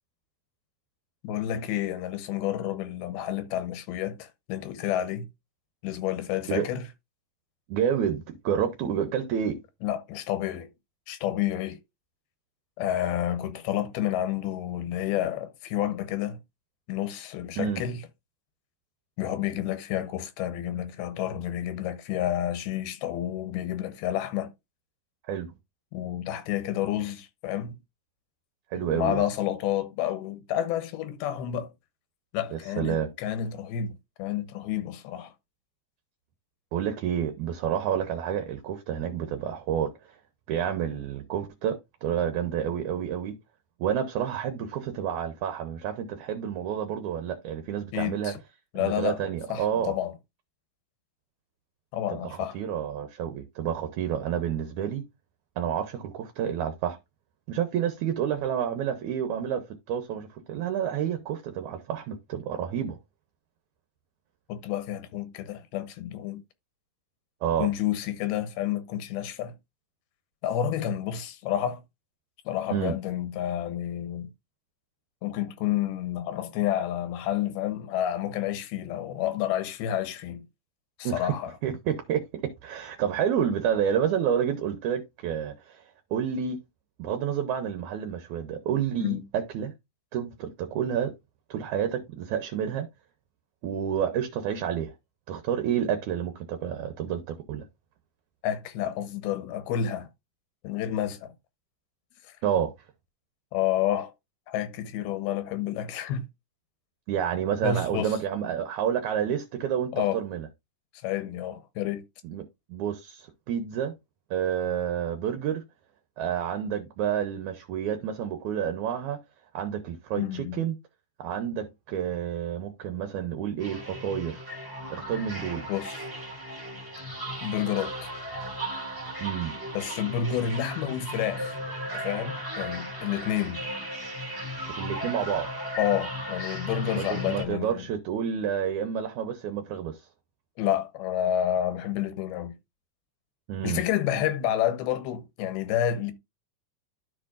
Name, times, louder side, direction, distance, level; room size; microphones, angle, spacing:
voice 1, 1.2-5.3 5.8-6.8 9.8-10.7 11.1-11.8 12.8-16.4 16.9-18.0 19.2-24.5 25.9-27.8 28.7-31.7 32.3-35.3 47.9-48.4 48.7-50.2 51.9-52.6 64.5-66.4 67.6-69.6 70.4-71.8 72.5-74.3 75.2-80.5 81.0-81.5 89.0-89.2 98.4-100.1 100.6-101.3 102.3-102.4 103.5-104.1 104.5-106.3 107.6-108.2 109.9-110.2 111.0-112.0 120.2-120.6 125.7-126.0 127.4-128.1 129.7-131.6 131.9-133.6 135.8-137.9 140.6-142.6 143.6-146.1, left 11 dB, 90° left, 2.8 m, -29 dB
voice 2, 7.7-9.6 17.6-17.8 25.3-25.5 28.7-29.2 32.5-33.1 36.7-40.2 40.5-43.4 43.8-48.3 48.8-50.0 52.1-55.0 55.6-57.0 57.5-63.0 67.4-67.7 72.7-73.0 81.0-81.4 81.6-86.6 87.0-89.7 90.1-91.1 91.5-92.9 93.6-94.9 95.3-97.7 102.4-102.7 107.1-110.5 112.2-114.0 114.3-115.6 116.2-119.2 119.5-120.8 121.2-124.5 124.9-125.7 129.2-129.6 134.8-135.5 136.9-140.1 143.5-143.8, right 9 dB, 75° right, 1.9 m, -29 dB
sound 1, 123.6-137.5, equal, 10° right, 1.2 m, -36 dB
12.5 x 4.9 x 2.5 m
omnidirectional pair, 4.3 m